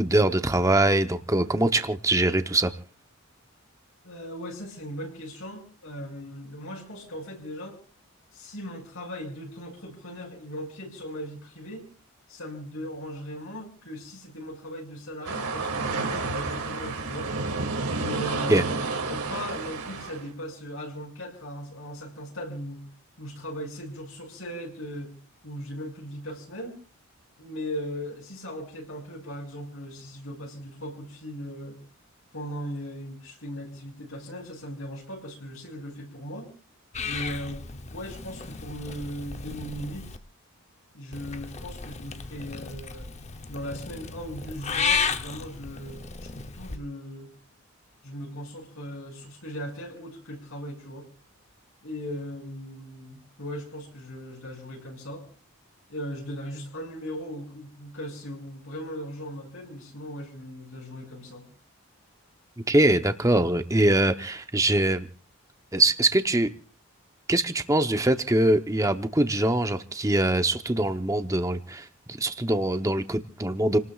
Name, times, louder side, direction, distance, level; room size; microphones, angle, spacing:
voice 1, 0.0-2.7 18.5-18.6 62.7-65.1 65.7-66.5 67.3-71.9 72.2-73.8, right 1 dB, 15° right, 0.8 m, -23 dB
voice 2, 4.0-7.8 8.3-11.9 12.3-17.3 17.9-22.8 23.2-25.1 25.4-26.8 27.4-31.8 32.3-36.5 37.0-40.1 40.9-43.1 43.5-47.3 48.0-51.1 51.8-55.2 55.9-61.5, equal, 65° left, 6.2 m, -38 dB
sound 1, 15.2-20.2, right 3 dB, 85° right, 2.5 m, -30 dB
Purr / Meow, 36.9-40.2 41.1-46.8, left 5 dB, 30° left, 0.7 m, -33 dB
29.5 x 19.0 x 2.4 m
head